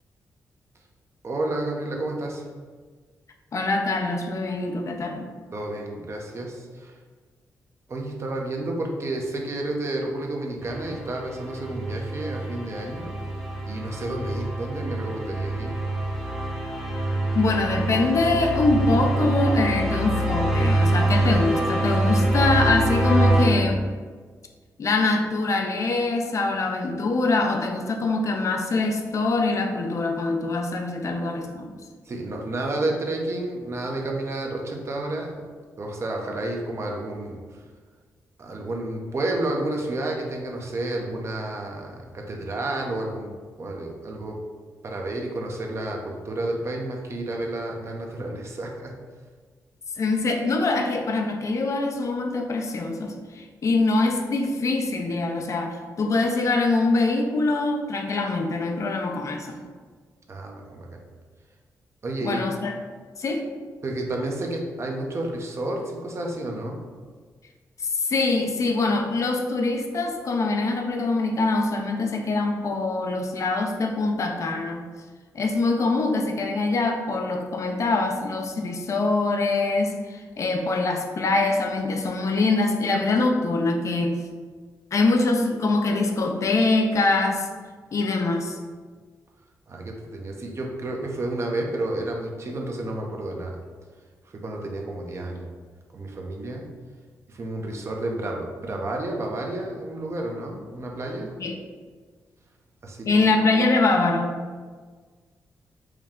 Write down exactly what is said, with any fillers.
Hola Gabriela, ¿cómo estás? Hola Carlos, muy bien, ¿y tú qué tal? Todo bien, gracias. Hoy estaba viendo porque sé que eres de República Dominicana y estaba pensando hacer un viaje a fin de año y no sé dónde ir. ¿Dónde me recomendarías ir? Bueno, depende un poco eh, tu enfoque, o sea, ¿qué te gusta? ¿Te gusta así como que la naturaleza o la aventura o te gusta como que más la historia y la cultura cuando tú vas a visitar lugares nuevos? Sí, no, nada de trekking, nada de caminar ochenta horas. O sea, ojalá ir como a algún, algún pueblo, alguna ciudad que tenga, no sé, alguna catedral o, algún, o algo algo para ver y conocer la cultura del país más que ir a ver la, la naturaleza. En se- No, pero aquí, por ejemplo, aquí hay lugares sumamente preciosos y no es difícil llegar, o sea, tú puedes llegar en un vehículo tranquilamente, no hay problema con eso. Ah, bacán. Oye, Bueno, y usted, ¿sí? porque también sé que hay muchos resorts y cosas así, ¿o no? Sí, sí, bueno, los turistas cuando vienen a República Dominicana usualmente se quedan por los lados de Punta Cana. Es muy común que se queden allá por lo que comentabas, los risores, eh, por las playas también que son muy lindas y la vida nocturna, que hay muchos como que discotecas y demás. Ah, que tenía. Sí, yo creo que fue una vez, pero era muy chico, entonces no me acuerdo de nada. Fue cuando tenía como diez años, con mi familia. Y fuimos a un resort de Bra- Bavaria, Bavaria, un lugar, ¿no? Una playa. Eh, Así que En sí. la playa de Bávaro.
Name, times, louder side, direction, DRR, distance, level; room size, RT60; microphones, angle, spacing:
voice 1, 1.2-2.4 5.5-6.9 7.9-13.2 13.7-15.8 32.1-35.4 35.8-37.4 38.4-43.3 43.6-44.5 44.8-49.0 60.3-61.0 62.0-62.4 63.8-66.8 89.7-93.6 94.3-95.5 95.9-96.7 97.3-101.3 102.8-103.2, right 2 dB, 45° right, 1 dB, 0.7 m, -31 dB
voice 2, 3.5-5.3 17.3-23.8 24.8-31.7 50.0-59.6 62.2-62.7 63.2-63.5 67.8-74.9 75.3-84.3 84.9-87.5 87.9-88.6 101.4-101.5 103.1-104.3, left 3 dB, 55° left, 4 dB, 0.5 m, -24 dB
sound 1, 10.6-23.5, right 1 dB, 5° right, 0.7 m, -25 dB
4.5 x 2.3 x 3.6 m, 1.5 s
cardioid pair, 75°, 7 cm